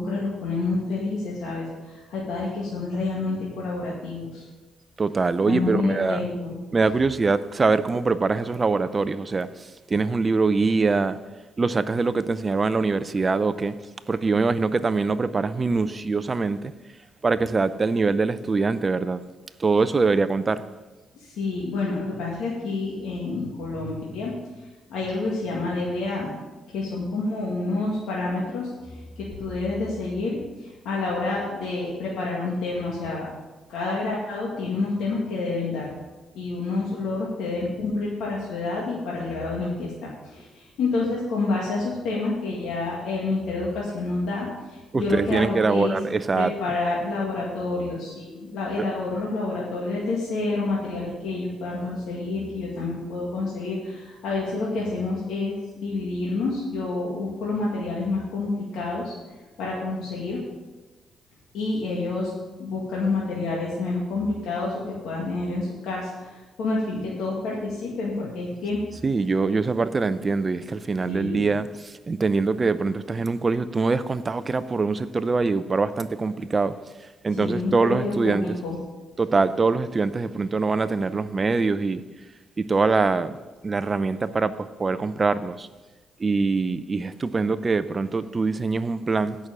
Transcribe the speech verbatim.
logre nos pone muy felices, ¿sabes? Hay padres que son realmente colaborativos, Total, oye, son pero muy me da, atentos. me da curiosidad saber cómo preparas esos laboratorios. O sea, ¿tienes un libro guía? ¿Lo sacas de lo que te enseñaron en la universidad o qué? Porque yo me imagino que también lo preparas minuciosamente para que se adapte al nivel del estudiante, ¿verdad? Todo eso debería contar. Sí, bueno, lo que pasa es que aquí en Colombia hay algo que se llama D B A, que son como unos parámetros que tú debes de seguir a la hora de preparar un tema. O sea, cada grado tiene unos temas que deben dar y unos logros que deben cumplir para su edad y para el grado en el que está. Entonces, con base a esos temas que ya el Ministerio de Educación nos da, yo lo Ustedes que tienen que hago elaborar es esa... preparar laboratorios, sí, la- elaboro los laboratorios desde cero, materiales que ellos puedan conseguir, que yo también puedo conseguir. A veces lo que hacemos es dividirnos, yo busco los materiales más complicados para conseguir y ellos buscan los materiales menos complicados o que puedan tener en su casa, con el fin que todos participen, porque es que, Sí, yo, yo esa parte la entiendo y es que al final del sí, día, entendiendo que de pronto estás en un colegio, tú me habías contado que era por un sector de Valledupar bastante complicado. sí, Entonces es un todos los colegio estudiantes, público. total, todos los estudiantes de pronto no van a tener los medios y, y toda la, la herramienta para pues, poder comprarlos. Y, y es estupendo que de pronto tú diseñes un plan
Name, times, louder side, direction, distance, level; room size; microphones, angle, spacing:
voice 1, 0.0-4.4 5.5-6.6 21.1-24.3 24.9-26.3 26.7-33.3 33.7-35.9 36.3-46.0 46.3-59.1 59.6-60.4 61.5-62.3 62.6-69.0 71.0-71.4 77.4-78.8, left 3 dB, 80° left, 2.0 m, -28 dB
voice 2, 5.0-6.2 6.7-11.2 11.6-13.7 14.1-16.7 17.2-19.2 19.6-20.6 44.9-46.5 48.8-48.9 69.0-76.7 77.2-78.6 79.2-82.0 82.6-83.3 83.6-85.7 86.2-89.4, right 4 dB, 30° right, 0.5 m, -23 dB
9.0 x 6.2 x 7.1 m
cardioid pair, 90°, 0 cm